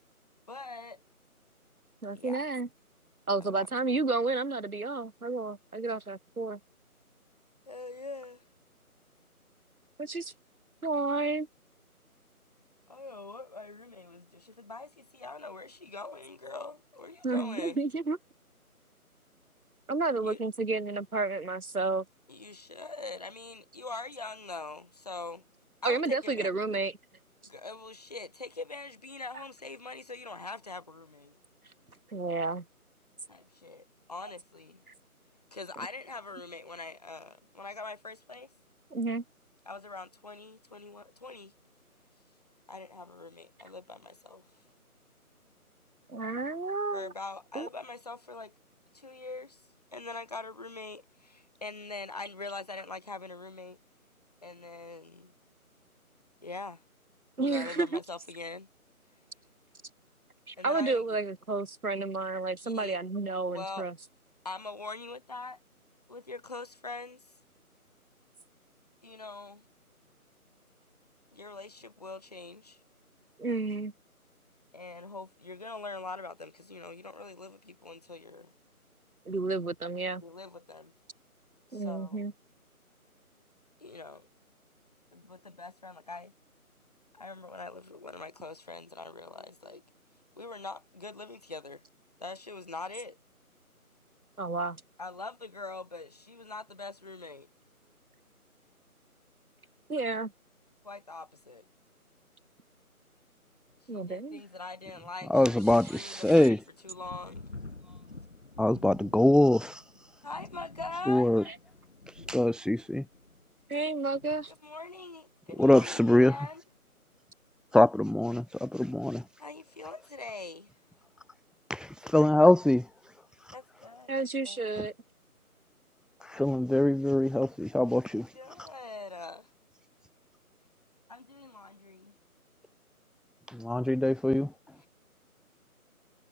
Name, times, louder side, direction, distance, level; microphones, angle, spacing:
voice 1, 0.5-1.0 2.1-2.4 3.4-3.7 7.7-8.4 12.9-17.8 20.2-20.4 22.3-25.4 25.8-26.5 27.5-31.4 33.3-34.8 35.5-38.5 39.7-41.5 42.7-44.5 46.9-48.5 48.9-49.6 49.9-53.8 54.4-55.3 56.4-56.8 57.4-58.7 60.6-61.0 62.6-63.0 63.5-63.9 64.4-65.6 66.1-67.3 69.0-69.6 71.3-72.8 74.7-78.5 80.2-80.9 81.7-82.3 83.8-84.3 85.1-86.3 87.1-89.8 90.4-91.8 92.2-93.2 95.0-97.5 100.8-101.6 103.9-106.6 106.8-107.5 110.2-111.4 114.5-116.6 119.4-120.7 123.5-124.1 124.4-124.7 127.9-128.0 128.3-129.5 131.1-132.1 134.8-134.9, left 3 dB, 25° left, 4.2 m, -43 dB
voice 2, 2.0-2.7 3.3-6.6 10.0-10.3 10.8-11.5 17.2-18.2 19.9-22.0 25.8-26.9 32.1-32.6 38.9-39.2 46.1-47.1 47.5-47.7 57.4-58.0 60.5-63.9 73.4-73.9 79.3-80.2 81.7-82.3 94.4-94.8 99.9-100.3 103.9-104.4 105.8-106.5 113.7-114.5 124.1-124.9, right 3 dB, 70° right, 3.0 m, -31 dB
Compiled Thunder, 103.7-103.8 104.0-115.1 116.1-116.2 116.5-116.8, left 3 dB, 50° left, 6.2 m, -50 dB
voice 3, 105.3-106.6 108.6-109.7 111.1-111.4 112.3-113.0 115.6-116.3 117.7-119.2 121.7-122.8 126.2-128.3 133.5-134.5, left 1 dB, ahead, 0.4 m, -23 dB
figure-of-eight pair, 180°, 45 cm